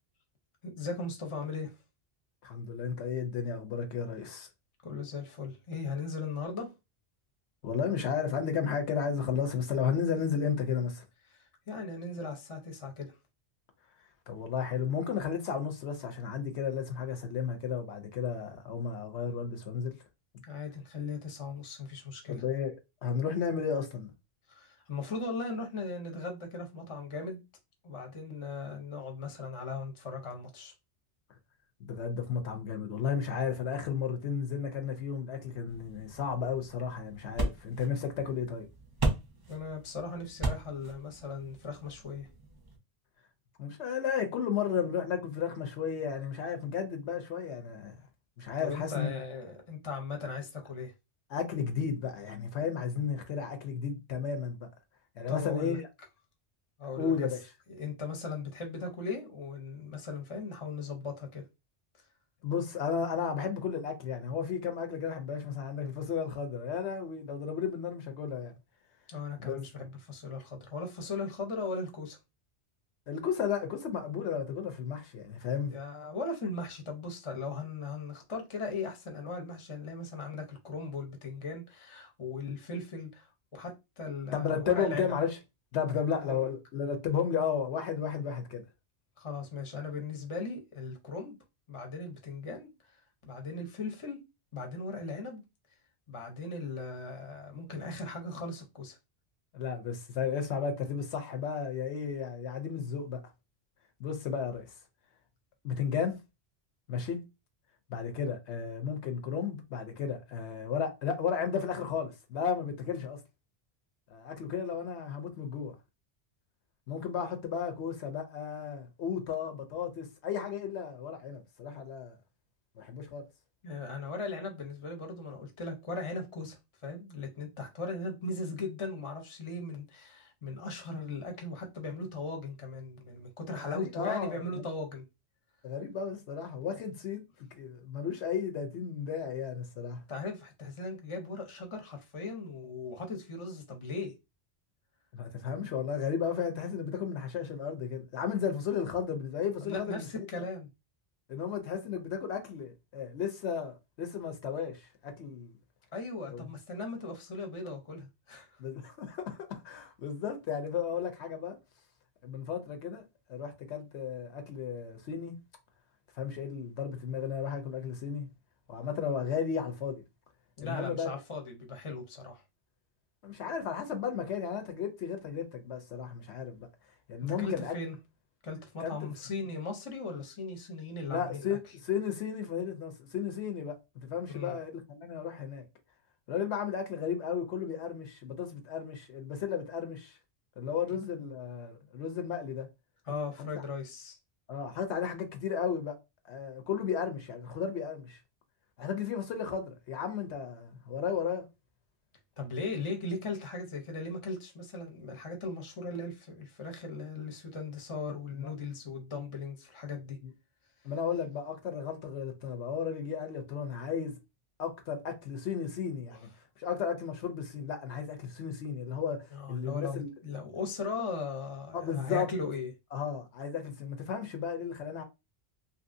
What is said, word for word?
ازيك يا مصطفى عامل ايه؟ الحمد لله. انت ايه الدنيا اخبارك ايه يا ريس؟ كله زي الفل. ايه هننزل النهارده؟ والله مش عارف، عندي كام حاجه كده عايز اخلصها، بس لو هننزل ننزل امتى كده مثلا؟ يعني هننزل على الساعة تسعة كده. طب والله حلو، ممكن نخليه تسعة ونص بس عشان عندي كده لازم حاجه اسلمها كده، وبعد كده اول ما اغير والبس وانزل. عادي نخليها تسعة ونص مفيش مشكلة. طب ايه هنروح نعمل ايه اصلا؟ المفروض والله نروح ن- نتغدى كده في مطعم جامد، وبعدين آه، نقعد مثلا على قهوة نتفرج على الماتش. نتغدى في مطعم جامد؟ والله مش عارف، انا اخر مرتين نزلنا كنا فيهم الاكل كان صعب قوي الصراحه، يعني مش عارف انت نفسك تاكل ايه طيب؟ انا بصراحة نفسي رايحة ل- مثلا فراخ مشوية. مش لا كل مره بنروح ناكل فراخ مشويه، يعني مش عارف نجدد بقى شويه، انا مش طب عارف، انت حاسس ان آه، انت عامة عايز تاكل ايه؟ اكل جديد بقى، يعني فاهم، عايزين نخترع اكل جديد تماما بقى. يعني طب مثلا اقول ايه؟ لك اقول قول لك يا باشا. أس... انت مثلا بتحب تاكل ايه، ومثلا فاهم نحاول نظبطها كده. بص انا انا بحب كل الاكل، يعني هو في كام اكل كده ما بحبهاش، مثلا عندك الفاصوليا الخضراء، يا لهوي لو ضربوني بالنار مش هاكلها يعني. اه انا كمان مش بس بحب الفاصوليا الخضراء ولا الفاصوليا الخضراء ولا الكوسة. الكوسه، لا الكوسه مقبوله لو تاكلها في المحشي، يعني فاهم. يا ولا في المحشي. طب بص، طب لو هن... هنختار كده ايه احسن انواع المحشي، هنلاقي مثلا عندك الكرنب والبتنجان والفلفل وحتى طب ال- ورق رتبهم كده العنب. معلش، طب طب لا ارتبهم لو لك. لو رتبهم لي اه واحد واحد واحد كده. خلاص ماشي، انا بالنسبه لي الكرنب، بعدين البتنجان، بعدين الفلفل، بعدين ورق العنب، بعدين ال... ممكن اخر حاجه خالص الكوسه. لا بس اسمع بقى الترتيب الصح بقى، يا ايه يا يا عديم الذوق بقى. بص بقى يا ريس، بتنجان ماشي، بعد كده آه ممكن كرنب، بعد كده آه ورق، لا ورق عنب ده في الاخر خالص، ده ما بيتاكلش اصلا، اكله كده لو انا هموت من الجوع. ممكن بقى احط بقى كوسه بقى، قوطه، بطاطس، اي حاجه الا ورق عنب الصراحه، لا ما بحبوش خالص. آه، انا ورق العنب بالنسبه لي برضو، ما انا قلت لك ورق عنب كوسه فاهم، الاتنين تحت. ورق العنب ميزز جدا ومعرفش ليه، من من اشهر الاكل، وحتى بيعملوا طواجن كمان، من, من كتر غريب حلاوته يعني اه بيعملوا غ- طواجن. غريب قوي الصراحه، واخد صيت ك- ملوش اي تلاتين داعي يعني الصراحه. انت عارف تحس انك جايب ورق شجر حرفيا وحاطط فيه رز، طب ليه؟ ما تفهمش والله، غريب قوي فعلا، تحس انك بتاكل من حشائش الارض كده، عامل زي الفاصوليا الخضراء، بالنسبه لي الفاصوليا ن- الخضراء نفس بالنسبه لي الكلام. ان هم تحس انك بتاكل اكل آه لسه لسه ما استواش اكل. ايوه، طب ما استنى اما تبقى فاصوليا بيضه واكلها. بز- بالظبط، يعني بقى اقول لك حاجه بقى، من فتره كده رحت اكلت اكل صيني، تفهمش ايه اللي ضربة دماغي ان انا اروح اكل اكل صيني، وعامة هو غالي على الفاضي. لا لا، المهم مش على بقى، الفاضي، بيبقى حلو بصراحه. مش عارف على حسب بقى المكان، يعني انا تجربتي غير تجربتك بقى الصراحة، مش عارف بقى. يعني انت المهم اكلت كان اكل. فين؟ اكلت في اكلت مطعم في صيني مصري ولا صيني صينيين اللي لا عاملين صين- الاكل؟ صيني صيني في مدينة نصر، صيني صيني بقى، ما تفهمش بقى امم. ايه اللي خلاني اروح هناك. الراجل بقى عامل اكل غريب قوي، كله بيقرمش، البطاطس بتقرمش، البسلة بتقرمش، اللي هو الرز ال- الرز المقلي ده. اه حاطط فرايد رايس. اه حاطط عليه حاجات كتير قوي بقى، آه كله بيقرمش، يعني الخضار بيقرمش، حاطط لي فيه فاصوليا خضراء، يا عم انت ورايا ورايا. طب ليه ليه ليه كلت حاجه زي كده؟ ليه ما كلتش مثلا من الحاجات المشهوره اللي هي الف- الفراخ اللي هي السويت اند ساور ما, والنودلز والدمبلينجز والحاجات دي؟ ما انا اقول لك بقى اكتر غلطه غلطتها بقى، هو الراجل جه قال لي، قلت له انا عايز اكتر اكل صيني صيني، يعني مش اكتر اكل مشهور بالصين، لا انا عايز اكل صيني صيني اللي هو اه اللي اللي هو الناس لو اللي لو اسره اه آه، هياكلوا بالظبط. ايه؟ اه عايز اكل صيني، ما تفهمش بقى ليه اللي خلاني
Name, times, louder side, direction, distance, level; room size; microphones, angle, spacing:
voice 1, 0.6-1.7 4.8-6.7 11.3-13.1 20.5-22.4 24.5-27.4 27.8-30.7 39.5-42.3 48.6-50.9 55.3-55.8 56.8-57.3 57.7-61.4 69.1-72.2 75.7-85.1 86.1-86.5 89.2-91.4 91.7-92.7 93.2-94.2 94.5-95.4 96.1-99.0 123.6-135.0 140.1-144.1 149.6-150.7 155.9-158.6 170.6-172.4 177.2-177.9 178.4-181.6 184.3-184.6 193.1-194.2 202.4-210.2 216.1-216.2 219.3-222.7, left 3 dB, 30° left, 0.7 m, -38 dB
voice 2, 2.4-4.5 7.6-11.0 14.3-20.0 22.3-22.7 23.0-24.1 31.8-38.7 43.6-48.0 48.4-49.1 51.3-54.7 55.2-55.8 57.0-57.5 62.4-68.5 69.4-69.6 73.1-75.8 84.3-85.4 85.7-88.6 99.5-103.3 104.0-104.7 105.6-106.2 106.9-107.2 107.9-113.2 114.1-115.8 116.9-122.2 122.8-123.3 133.5-134.7 135.6-137.2 137.6-140.0 145.1-150.3 151.3-155.6 156.3-156.4 158.6-161.6 162.2-165.4 166.2-168.3 168.7-170.0 170.6-171.2 173.2-176.7 177.1-177.7 178.8-179.1 181.1-185.7 186.3-190.2 190.6-192.7 193.4-193.5 194.5-196.0 196.2-198.2 198.8-201.4 208.4-208.5 210.2-210.3 210.8-214.2 214.6-216.3 216.6-220.1 221.7-222.3 222.9-225.0, left 7 dB, 75° left, 0.9 m, -34 dB
wrist grabbed, 35.7-42.8, right 2 dB, 30° right, 0.4 m, -37 dB
2.9 x 2.6 x 2.5 m
omnidirectional pair, 1.2 m